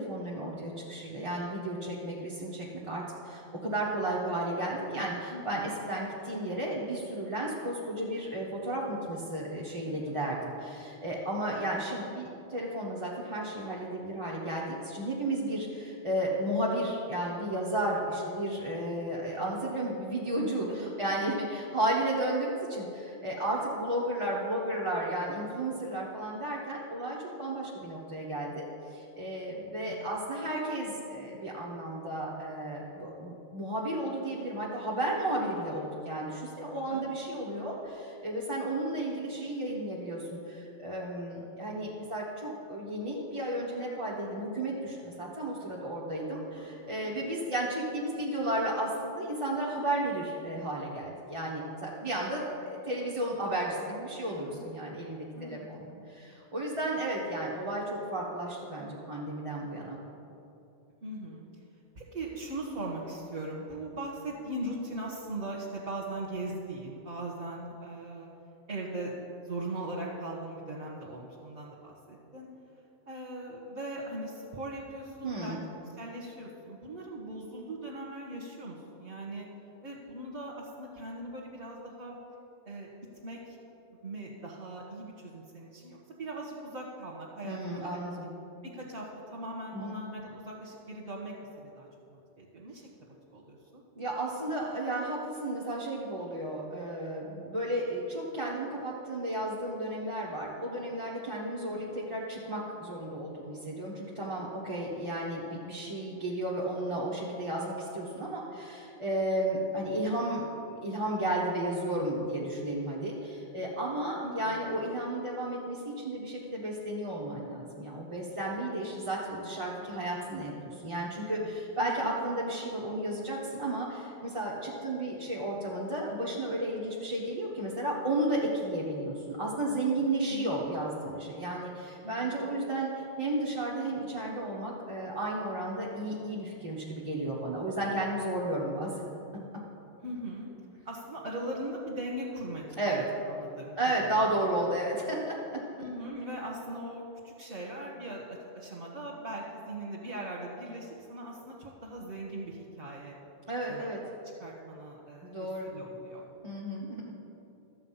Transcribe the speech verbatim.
telefonların ortaya çıkışıyla. Yani video çekmek, resim çekmek artık o kadar kolay bir hale geldi ki yani ben eskiden gittiğim yere bir sürü lens, koskoca bir e, fotoğraf makinesi e, şeyine giderdim. E, ama yani şimdi bir telefonla zaten her şeyi halledebilir hale geldiğimiz için hepimiz bir e, muhabir, yani bir yazar, işte bir e, anlatabiliyor muyum, bir videocu yani haline döndüğümüz için e, artık bloggerlar, bloggerlar yani influencerlar falan derken olay çok bambaşka bir noktaya geldi. E, ve aslında herkes e, bir anlamda e, muhabir oldu diyebilirim. Hatta haber muhabiri bile olduk yani. Düşünsene o anda bir şey oluyor e, ve sen onunla ilgili şeyi yayınlayabiliyorsun. Yani mesela çok yeni, bir ay önce Nepal'deydim, hükümet düştü mesela, tam o sırada oradaydım. Ee, ve biz yani çektiğimiz videolarla aslında insanlara haber verir e, hale geldik. Yani mesela bir anda televizyon habercisi gibi bir şey oluyorsun yani elindeki telefonla. O yüzden evet yani olay çok farklılaştı bence pandemiden bu yana. Hı hı. Peki şunu sormak istiyorum. Bu bahsettiğin rutin aslında işte bazen gezdiğin, bazen e, evde zorunlu olarak kaldığın bir dönem de olmuş. Ondan da bahsettin. Ee, ve hani spor yapıyorsun, Hıı. belki sosyalleşiyorsun. Bunların bozulduğu dönemler yaşıyor musun? Yani ve bunu da aslında kendini böyle biraz daha e, itmek mi daha iyi bir çözüm senin için, yoksa birazcık uzak kalmak, Hıı, hayatından anladım. birkaç hafta tamamen Hı hı. onlardan uzaklaşıp geri dönmek mi seni daha çok motive ediyor? Ne şekilde motive oluyorsun? Ya aslında yani haklısın, mesela şey gibi oluyor. eee, böyle e, çok kendimi kapattığım ve yazdığım dönemler var. O dönemlerde kendimi zorlayıp tekrar çıkmak zorunda olduğumu hissediyorum. Çünkü tamam, okey, yani bir, bir şey geliyor ve onunla o şekilde yazmak istiyorsun ama eee, hani ilham ilham geldi ve yazıyorum diye düşünelim hadi. Eee, ama yani o ilhamın devam etmesi için de bir şekilde besleniyor olman lazım. Yani o beslenmeyi de işte zaten o dışarıdaki hayatınla yapıyorsun. Yani çünkü belki aklında bir şey var, onu yazacaksın ama mesela çıktığın bir şey ortamında başına öyle ilginç bir şey geliyor ki mesela onu da ekleyebiliyorsun. Aslında zenginleşiyor yazdığın şey. Yani bence o yüzden hem dışarıda hem içeride olmak e, aynı oranda iyi iyi bir fikirmiş gibi geliyor bana. O yüzden kendimi zorluyorum bazen. Hı hı. Aslında aralarında bir denge kurmaya Evet. çalışıyorsun anladığım Evet, daha kadarıyla. doğru oldu, evet. Hı hı. Ve aslında o küçük şeyler bir a- aşamada belki zihninde bir yerlerde birleşip sana aslında çok daha zengin bir hikaye Evet, e, evet. çıkartmana e, vesile Doğru. oluyor. Hı hı.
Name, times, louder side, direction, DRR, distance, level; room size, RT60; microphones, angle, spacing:
voice 1, 0.0-60.0 75.2-75.6 87.4-88.3 89.7-89.9 94.0-139.0 142.8-143.0 143.8-145.6 153.5-154.0 155.2-155.7 156.4-157.1, right 1 dB, 30° right, -5 dB, 1.1 m, -33 dB
voice 2, 20.7-21.3 29.9-30.1 36.7-37.0 46.5-47.3 54.3-54.6 55.3-55.7 56.0-56.1 61.0-61.5 61.9-68.3 68.7-69.1 69.4-72.5 73.1-75.6 76.0-79.5 79.8-82.2 82.6-82.9 83.2-83.6 84.0-88.3 88.7-92.9 93.3-93.8 101.5-102.0 114.2-114.7 121.8-122.1 130.1-130.6 132.0-132.4 140.0-140.5 140.8-143.8 144.1-144.5 145.8-148.2 148.5-153.2 153.7-153.9 154.4-156.3, right 1 dB, 55° right, -4 dB, 1.6 m, -40 dB
13.0 x 7.7 x 5.7 m, 2.8 s
omnidirectional pair, 1.2 m